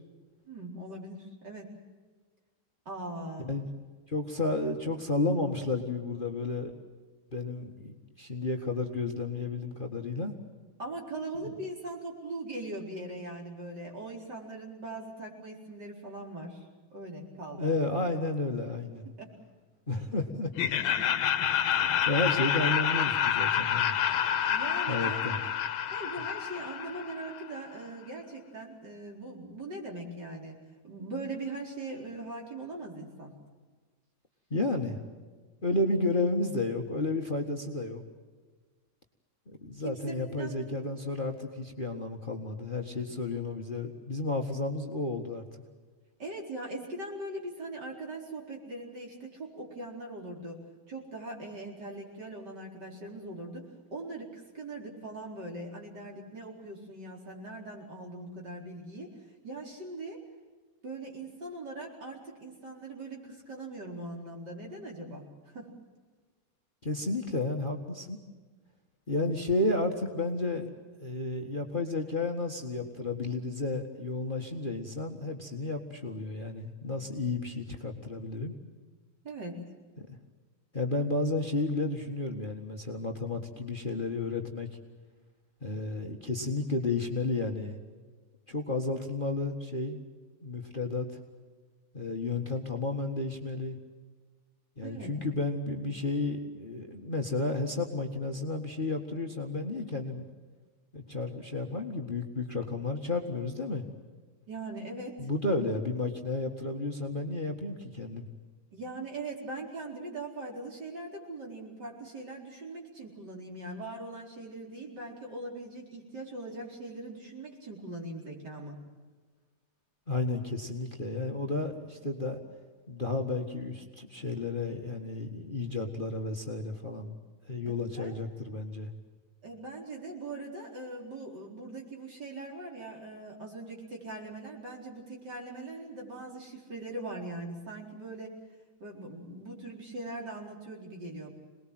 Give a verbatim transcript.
Hmm, olabilir. Evet. Aa, Yani çok sa- çok sallamamışlar gibi burada, böyle benim şimdiye kadar gözlemleyebildiğim kadarıyla. ama kalabalık bir insan topluluğu geliyor bir yere yani böyle. O insanların bazı takma isimleri falan var. Öyle kaldı E, aklım. aynen öyle, aynen. Ya her şeyi de anlamıyoruz ki zaten yani Yani evet. hayatta. Hayır, bu her şeyi anlama merakı da e, gerçekten e, bu bu ne demek yani? Böyle bir her şeye e, hakim olamaz insan. Yani öyle bir görevimiz de yok, öyle bir faydası da yok. Zaten Kimse yapay bizden zekadan sonra artık hiçbir anlamı kalmadı. Her şeyi soruyor o bize. Bizim hafızamız o oldu artık. Evet ya, eskiden böyle biz hani arkadaş sohbetlerinde işte çok okuyanlar olurdu. Çok daha e, entelektüel olan arkadaşlarımız olurdu. Onları kıskanırdık falan böyle. Hani derdik ne okuyorsun ya, sen nereden aldın bu kadar bilgiyi? Ya şimdi böyle insan olarak artık insanları böyle kıskanamıyorum o anlamda. Neden acaba? Kesinlikle, yani haklısın. Yani şeyi artık bence e, yapay zekaya nasıl yaptırabiliriz'e yoğunlaşınca insan hepsini yapmış oluyor. Yani nasıl iyi bir şey çıkarttırabilirim? Evet. Ya ben bazen şeyi bile düşünüyorum, yani mesela matematik gibi şeyleri öğretmek e, kesinlikle değişmeli yani. Çok azaltılmalı şey, müfredat, e, yöntem tamamen değişmeli. Yani Evet. çünkü ben bir bir şeyi e, mesela hesap makinesine bir şey yaptırıyorsam ben niye kendim e, çarp şey yapayım ki, büyük büyük rakamları çarpmıyoruz değil mi? Yani evet. Bu da öyle ya, bir makineye yaptırabiliyorsam ben niye yapayım ki kendim? Yani evet, ben kendimi daha faydalı şeylerde kullanayım. Farklı şeyler düşünmek için kullanayım yani. Var olan şeyleri değil, belki olabilecek, ihtiyaç olacak şeyleri düşünmek için kullanayım zekamı. Aynen, kesinlikle. Yani o da işte da daha belki üst şeylere, yani icatlara vesaire falan e, yol E, Ben açacaktır bence. E, Bence de bu arada e, bu buradaki bu şeyler var ya, e, az önceki tekerlemeler, bence bu tekerlemelerin de bazı şifreleri var yani, sanki böyle, böyle bu bu tür bir şeyler de anlatıyor gibi geliyor.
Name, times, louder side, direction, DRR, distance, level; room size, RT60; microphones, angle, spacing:
voice 1, 0.5-1.7 2.8-3.5 10.8-16.6 16.9-18.0 19.2-19.3 20.7-21.1 21.8-21.9 24.5-25.5 25.9-30.6 30.8-33.3 39.8-40.6 46.2-50.6 50.9-59.1 59.4-60.2 60.8-65.7 79.2-79.6 94.8-95.1 104.5-105.2 108.7-118.8 127.7-128.1 129.4-138.4 138.8-141.3, right 2 dB, 55° right, -1 dB, 5.0 m, -41 dB
voice 2, 4.1-6.7 7.3-10.3 17.6-19.0 19.9-20.5 22.0-24.0 24.9-25.4 34.5-35.0 35.6-38.0 39.5-45.4 66.8-68.2 69.1-70.7 71.0-78.5 80.7-84.7 85.6-87.8 88.5-90.0 90.4-91.1 91.9-93.8 94.8-100.2 100.9-103.8 105.2-108.2 120.1-122.4 122.9-127.1 127.5-128.9, left 2 dB, 25° left, 3 dB, 1.7 m, -32 dB
Laughter, 20.5-27.5, left 9 dB, 90° left, 1.8 m, -28 dB
27.5 x 20.5 x 7.7 m, 1.4 s
omnidirectional pair, 2.2 m